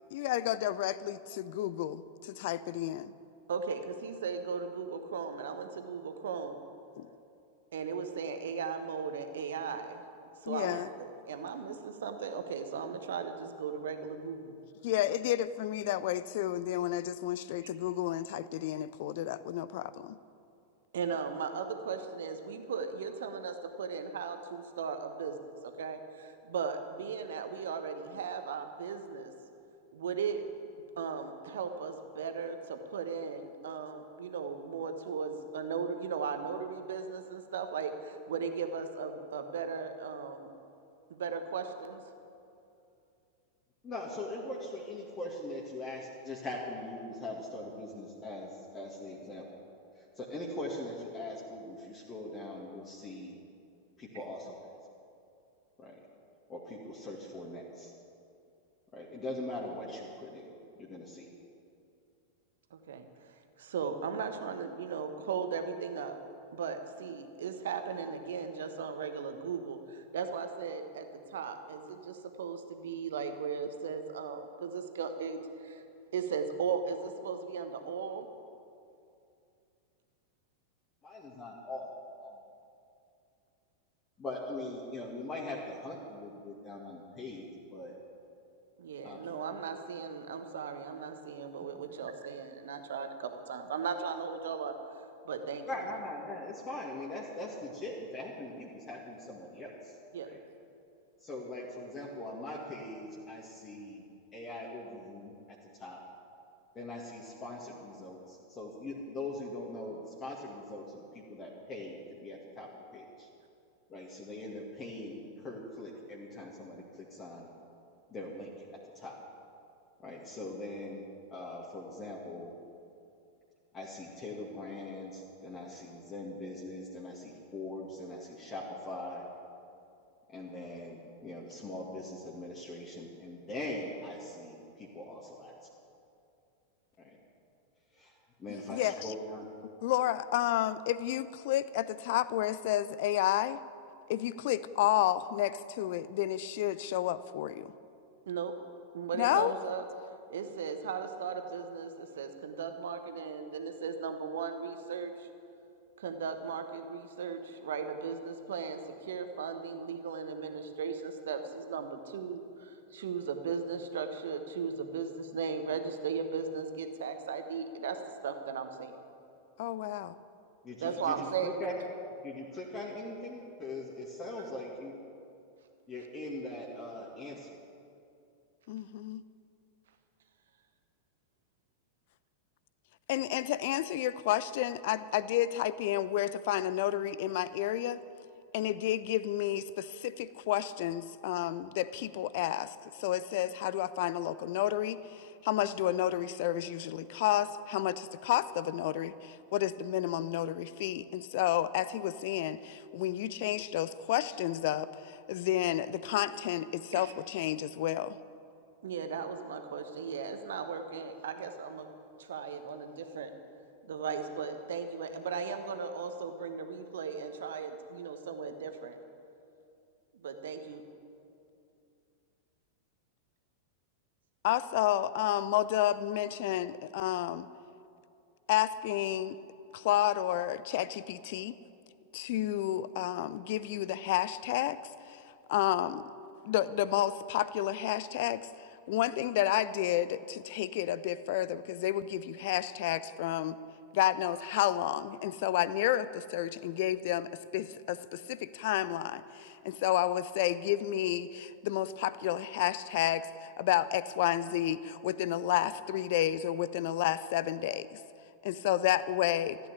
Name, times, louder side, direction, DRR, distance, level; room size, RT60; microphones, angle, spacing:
voice 1, 0.1-3.1 7.0-7.1 10.5-10.9 14.8-20.2 138.7-138.9 139.8-143.6 144.1-147.7 149.1-149.5 169.6-170.2 178.7-179.2 183.1-188.0 188.5-208.2 224.4-227.5 228.5-229.4 229.7-231.6 232.1-234.8 235.1-235.2 235.5-236.0 236.4-243.6 243.9-258.0 258.4-259.6, left 13 dB, 50° left, 17 dB, 0.5 m, -31 dB
voice 2, 3.5-6.6 7.7-10.0 10.4-14.6 20.9-29.3 29.9-30.4 31.0-40.5 41.1-42.0 62.7-63.1 63.6-66.2 66.5-75.8 76.1-78.2 88.8-94.7 95.2-95.6 100.1-100.3 148.3-148.5 148.9-149.8 150.3-155.3 156.0-168.0 168.2-169.0 170.8-171.5 206.9-207.1 208.8-211.9 212.2-213.3 213.9-219.0 220.1-220.8, right 6 dB, 60° right, 8 dB, 1.2 m, -37 dB
voice 3, 43.8-49.6 49.9-53.4 54.0-54.7 55.8-56.0 56.5-57.9 58.9-61.3 81.0-82.5 84.2-88.0 89.0-89.3 95.7-100.0 100.3-100.4 101.2-104.0 104.3-106.0 106.7-113.3 113.9-117.5 118.1-119.2 120.0-121.0 121.3-122.5 123.7-129.3 130.3-135.7 137.0-137.2 137.9-139.5 170.6-171.7 172.2-175.0 175.9-177.6, left 1 dB, 25° left, -4 dB, 2.2 m, -41 dB
14.5 x 9.1 x 9.6 m, 2.6 s
figure-of-eight pair, 90°, 0 cm